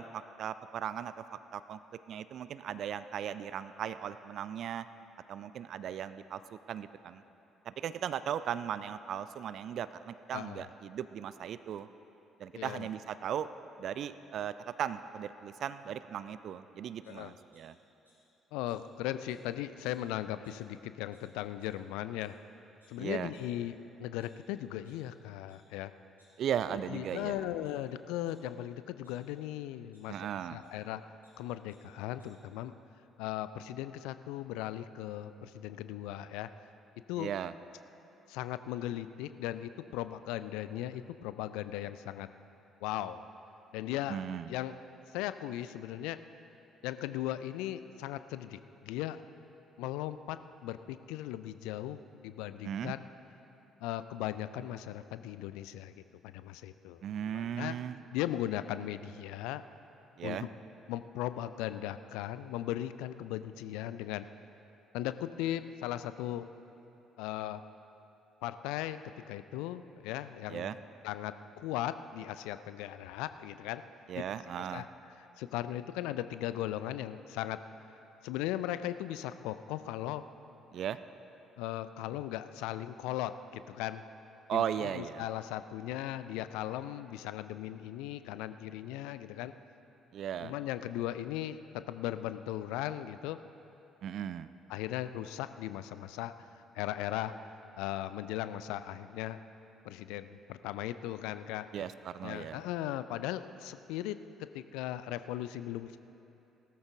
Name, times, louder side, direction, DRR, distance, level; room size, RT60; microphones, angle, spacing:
voice 1, 0.0-1.8 2.1-4.9 5.3-7.2 7.6-11.9 12.4-13.5 13.8-17.8 23.0-23.3 26.4-27.5 30.1-30.6 37.2-37.5 44.1-44.5 52.7-52.9 57.0-58.0 60.2-60.4 70.5-70.8 74.1-74.9 80.7-81.0 84.5-85.2 90.1-90.5 94.0-94.5 101.7-102.6, right 9 dB, 55° right, 13 dB, 0.3 m, -37 dB
voice 2, 10.3-10.7 12.5-12.9 17.1-17.3 18.5-22.4 22.9-25.9 26.7-30.2 30.5-31.0 31.4-32.7 33.2-36.5 37.1-37.3 38.3-42.3 42.8-43.3 43.7-44.2 44.5-44.8 45.1-46.2 46.8-49.2 49.8-53.0 53.8-57.8 58.1-59.6 60.2-60.5 60.9-64.3 64.9-66.5 67.2-67.6 68.4-70.7 71.0-73.8 74.6-74.9 75.2-77.6 78.2-80.3 81.6-84.0 84.5-89.5 90.4-93.4 94.7-96.5 96.7-97.3 97.8-99.4 99.8-101.9 102.2-104.2 104.5-106.0, left 13 dB, 65° left, 12 dB, 0.4 m, -38 dB
sound 1, 17.0-17.6 18.0-18.1 18.7-18.8 19.3-19.4 19.7-20.0 20.4-20.5 21.1-21.2 21.6-21.7 22.2-22.3 22.8-22.9 23.3-23.4 24.0-24.9 25.5-25.6 25.9-26.6 27.0-27.1 27.6-27.7 28.2-29.1 29.9-30.0 30.6-30.7 31.0-31.3 31.7-31.8 32.0-32.3, equal, 90° right, 2.9 m, -69 dB
18.5 x 13.5 x 3.5 m, 3.0 s
figure-of-eight pair, 45°, 0 cm